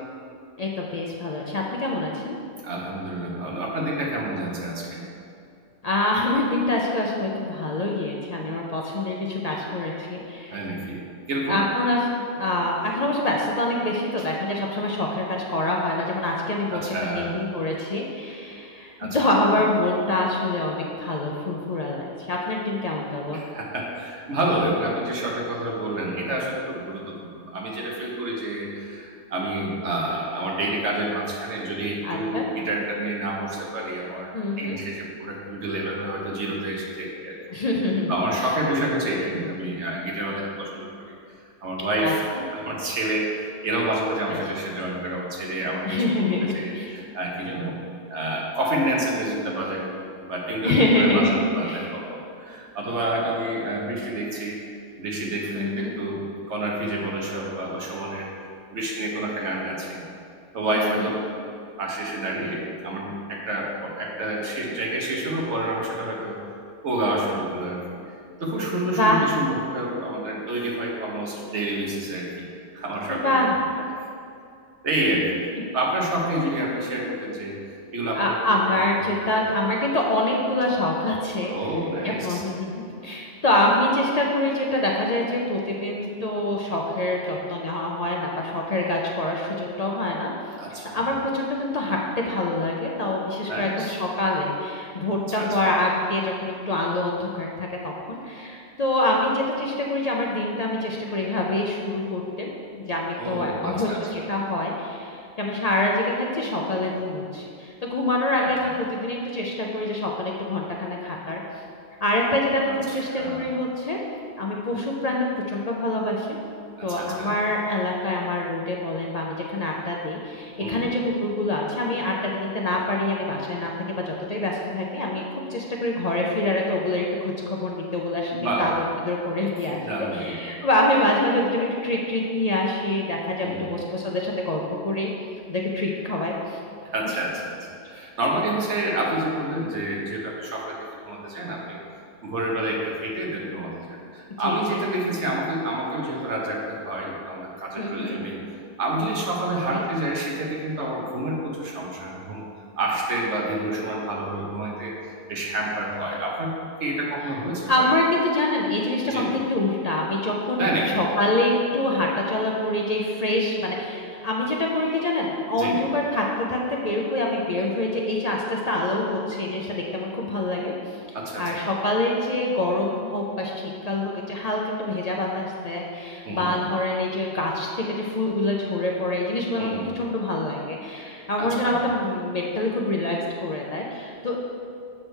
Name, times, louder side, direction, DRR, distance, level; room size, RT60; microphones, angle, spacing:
voice 1, 0.6-2.4 5.8-10.6 11.5-12.1 12.4-23.4 32.0-32.5 34.3-34.8 37.5-38.1 42.0-42.4 44.3-44.4 45.8-46.9 50.6-51.9 55.5-55.9 60.7-61.1 69.0-69.3 73.1-73.5 78.1-81.5 82.0-90.3 90.9-92.0 92.2-102.5 102.9-111.4 112.0-114.0 114.4-116.4 116.8-128.3 128.6-128.7 129.0-135.1 135.5-136.6 144.4-144.8 147.8-148.2 149.7-149.8 157.7-160.6 160.9-170.7 171.4-179.7 179.9-184.4, left 1 dB, 45° left, -1 dB, 0.6 m, -25 dB
voice 2, 2.6-5.1 10.5-11.7 16.7-17.4 19.0-19.2 23.3-37.6 38.1-40.9 41.6-47.8 48.1-49.9 50.3-54.6 55.0-58.3 58.7-60.0 60.5-61.2 61.8-66.4 66.8-68.0 68.4-72.5 72.7-73.8 74.8-75.5 75.7-77.6 77.9-78.4 78.7-79.4 81.5-82.4 90.6-91.1 93.5-93.9 95.3-95.6 103.2-104.1 108.4-108.5 112.7-113.5 116.8-117.4 120.6-120.9 128.3-128.7 129.7-130.4 133.4-133.7 136.8-141.8 142.2-148.4 148.8-152.4 152.8-156.5 156.8-157.9 159.0-159.3 160.6-161.0 165.5-165.8 171.1-171.5 176.2-176.5 179.6-180.0 181.4-181.9, right 1 dB, 75° right, -2 dB, 1.4 m, -28 dB
7.2 x 3.3 x 6.2 m, 2.5 s
omnidirectional pair, 1.2 m